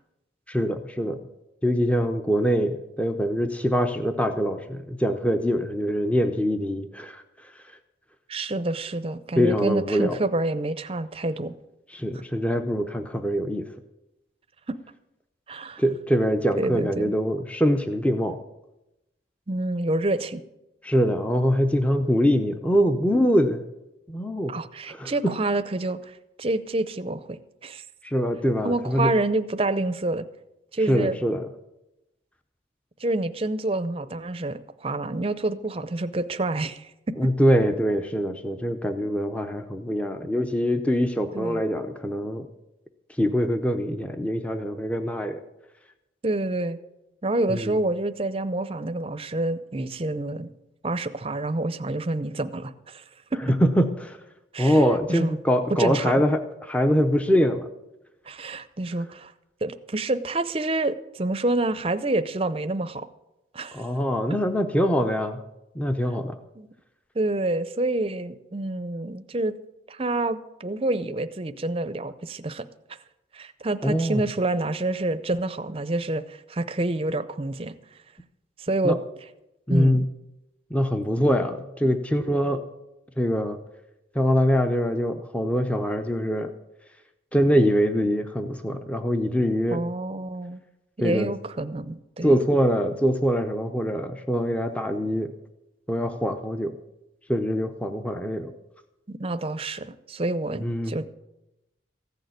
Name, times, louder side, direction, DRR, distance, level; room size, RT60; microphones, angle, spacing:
voice 1, 0.5-1.2 1.6-7.6 9.4-10.2 11.9-13.7 15.8-18.4 20.8-23.6 24.1-24.5 24.9-25.3 28.0-29.1 30.9-31.4 37.2-42.5 43.2-45.4 47.5-47.7 53.5-54.2 54.6-57.7 63.7-65.4 65.7-66.4 73.8-74.2 78.8-79.0 79.7-80.1 80.7-82.6 83.2-83.6 84.1-86.5 87.3-89.8 91.0-91.3 92.2-95.3 95.9-96.8 97.3-98.5 100.6-101.0, equal, 5° left, 7 dB, 0.6 m, -23 dB
voice 2, 8.3-11.5 14.7-14.8 15.5-15.8 16.5-17.1 19.5-20.4 24.5-27.8 28.6-30.2 30.7-31.2 33.0-37.3 41.3-41.6 46.2-46.8 47.2-50.5 50.8-53.0 53.3-53.5 54.5-54.8 55.1-55.4 55.8-56.1 58.3-59.3 59.6-63.1 63.5-63.9 66.6-66.7 67.1-69.6 69.9-72.7 73.3-77.7 78.6-79.0 79.7-80.1 89.7-90.6 91.0-92.3 99.1-101.0, right 2 dB, 30° right, 12 dB, 0.6 m, -28 dB
15.0 x 6.6 x 9.4 m, 0.93 s
head